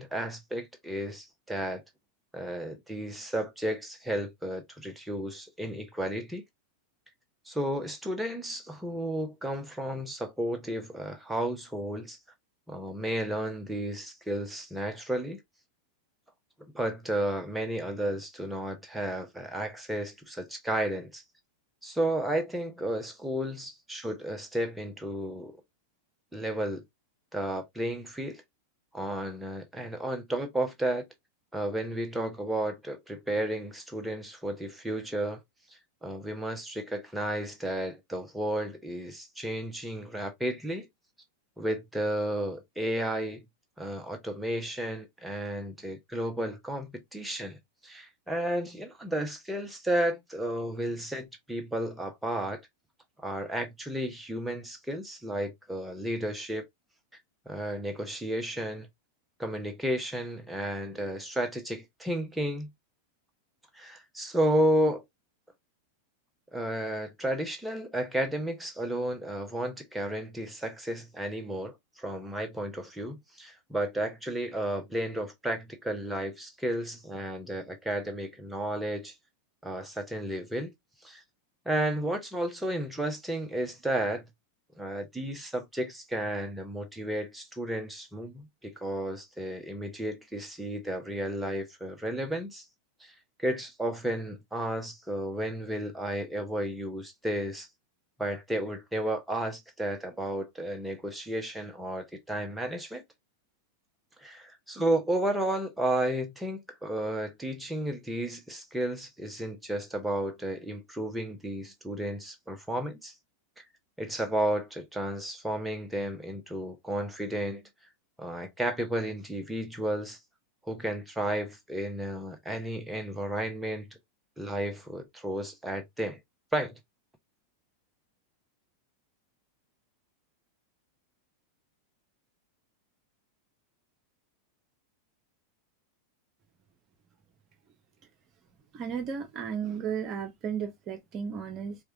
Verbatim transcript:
aspect is that uh, these subjects help uh, to reduce inequality. So, students who come from supportive uh, households uh, may learn these skills naturally, but uh, many others do not have uh, access to such guidance. So, I think uh, schools should uh, step into level the playing field on uh, and on top of that, uh, when we talk about uh, preparing students for the future, uh, we must recognize that the world is changing rapidly with the A I, uh, automation, and uh, global competition. And you know, the skills that uh, will set people apart are actually human skills like uh, leadership, uh, negotiation, communication, and uh, strategic thinking. So, uh, traditional academics alone uh, won't guarantee success anymore, from my point of view, but actually, a blend of practical life skills and uh, academic knowledge uh, certainly will. And what's also interesting is that uh, these subjects can motivate students more because they immediately see the real life uh, relevance. Kids often ask, uh, when will I ever use this? But they would never ask that about uh, negotiation or the time management. So, overall, I think uh, teaching these skills isn't just about uh, improving the students' performance, it's about transforming them into confident, uh, capable individuals who can thrive in uh, any environment life uh, throws at them. Right. Another angle I've been reflecting on is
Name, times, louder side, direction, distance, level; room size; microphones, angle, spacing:
voice 1, 0.0-1.8 2.3-6.4 7.5-12.2 12.7-15.4 16.7-21.2 21.8-25.6 26.3-26.8 27.3-28.4 28.9-31.1 31.5-35.4 36.0-40.9 41.6-43.4 43.8-52.6 53.2-56.6 57.5-58.9 59.4-62.7 63.7-65.0 66.5-79.1 79.6-80.7 81.0-81.2 81.6-84.2 84.8-92.6 93.0-93.1 93.4-97.7 98.2-103.0 104.2-113.1 113.6-113.7 114.0-117.6 118.2-120.2 120.7-123.9 124.4-126.2 126.5-126.8, right 1 dB, 5° right, 1.0 m, -32 dB
voice 2, 138.7-141.8, right 7 dB, 30° right, 0.9 m, -34 dB
4.6 x 2.4 x 2.8 m
figure-of-eight pair, 90°, 0 cm